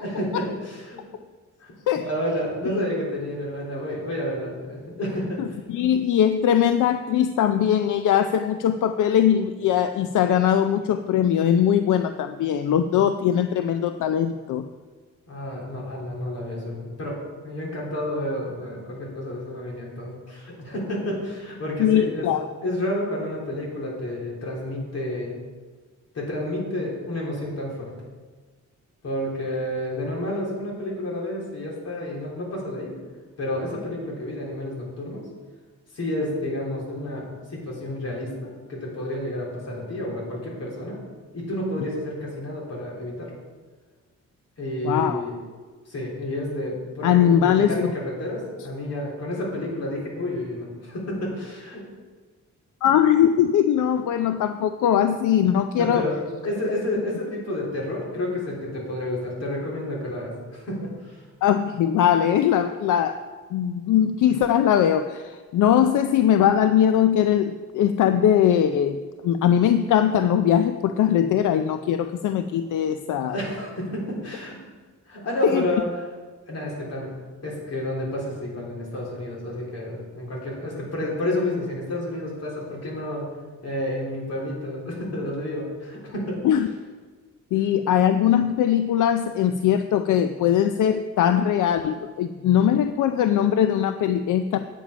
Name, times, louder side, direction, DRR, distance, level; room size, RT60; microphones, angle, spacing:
voice 1, 0.0-1.0 1.6-5.6 15.3-25.3 26.1-27.9 29.0-32.9 33.4-35.2 35.9-41.0 41.3-43.3 44.6-45.4 45.9-51.8 55.8-56.2 56.4-61.2 73.3-74.6 75.1-75.9 76.5-77.1 77.4-83.3 83.6-86.4, left 1 dB, 55° left, -3 dB, 3.6 m, -30 dB
voice 2, 5.4-14.7 21.8-22.5 44.8-45.3 47.0-47.9 52.8-56.0 61.4-63.2 63.5-73.4 75.4-75.7 86.4-86.7 87.5-94.6, left 9 dB, 85° left, 10 dB, 0.5 m, -21 dB
8.9 x 8.8 x 5.0 m, 1.4 s
cardioid pair, 110°, 30 cm